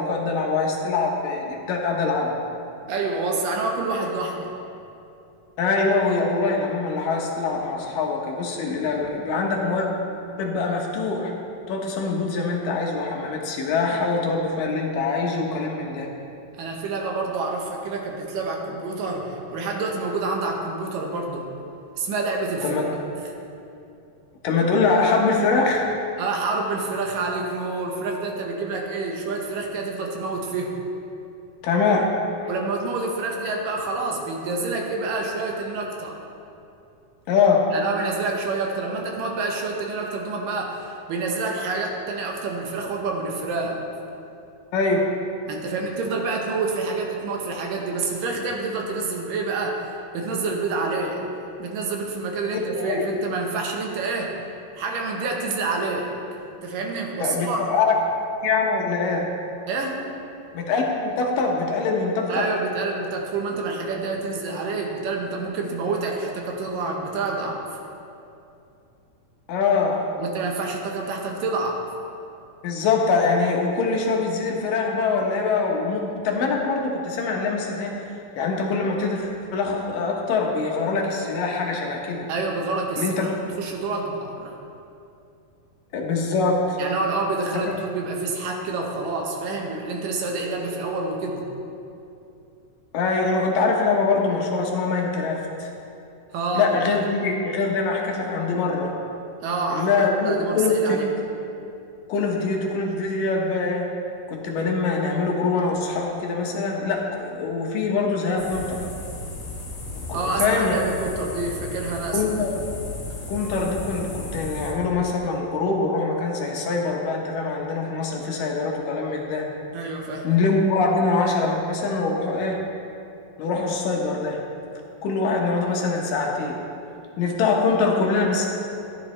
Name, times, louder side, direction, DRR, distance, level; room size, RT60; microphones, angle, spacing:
voice 1, 0.0-2.3 5.6-9.9 10.4-11.3 11.7-16.1 22.6-22.8 24.4-25.9 31.6-32.1 32.4-32.5 37.3-37.7 44.7-45.0 52.8-53.0 57.2-58.0 58.4-59.3 60.5-62.5 69.5-70.0 72.6-78.0 78.4-82.3 83.0-83.3 85.9-86.8 87.7-87.8 92.9-95.7 96.5-98.9 99.7-101.1 102.1-103.9 104.3-108.9 110.1-110.8 112.1-112.5 113.3-119.5 120.2-122.6 123.4-124.4 125.0-126.6 127.2-128.5, left 4 dB, 75° left, 0 dB, 2.6 m, -23 dB
voice 2, 2.9-4.5 16.6-21.5 22.0-23.0 26.2-30.7 32.5-36.2 37.7-43.8 45.5-51.2 51.6-54.3 54.8-56.1 56.6-57.6 59.7-60.1 62.3-67.8 70.2-71.9 82.3-84.5 86.8-91.5 96.3-96.9 99.4-99.9 100.3-101.1 110.1-112.2 119.7-120.3, right 3 dB, 75° right, 1 dB, 2.6 m, -28 dB
sound 1, 108.4-114.7, left 2 dB, 50° left, 2.8 m, -35 dB
14.0 x 10.5 x 3.2 m, 2.7 s
omnidirectional pair, 4.1 m